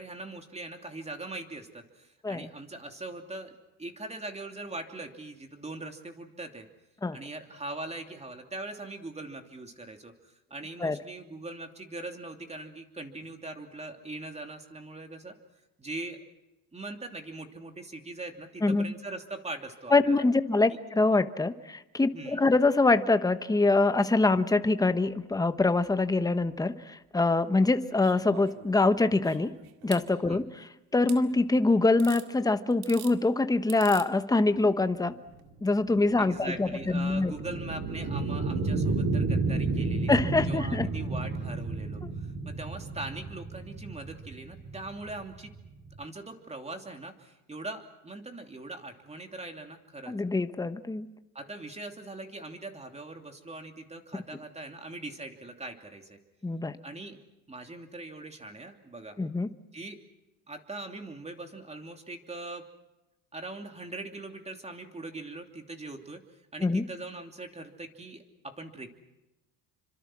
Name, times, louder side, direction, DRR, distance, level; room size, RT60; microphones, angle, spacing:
voice 1, 0.0-6.7 7.1-10.1 10.5-15.3 15.8-16.2 16.7-20.2 20.7-20.8 22.1-22.4 30.2-30.5 36.2-45.5 46.0-50.2 51.3-56.2 56.8-57.2 57.5-59.2 59.7-60.0 60.5-62.7 63.3-66.2 66.5-68.9, right 2 dB, 15° right, 4 dB, 2.9 m, -41 dB
voice 2, 18.6-18.9 19.9-26.7 27.1-29.5 29.8-30.5 30.9-35.2 35.6-36.7 36.9-37.3 40.1-40.9 50.1-51.1 56.4-56.8 59.2-59.5 66.6-66.8, left 3 dB, 10° left, 10 dB, 1.1 m, -24 dB
sound 1, 28.0-30.1 31.1-31.2 32.0-32.3 32.7-33.1 33.7-34.1 35.3-35.4, right 11 dB, 75° right, 2.2 m, -45 dB
sound 2, 35.3-46.0, right 3 dB, 45° right, 3.1 m, -32 dB
29.0 x 25.5 x 6.2 m, 0.99 s
cardioid pair, 105°, 38 cm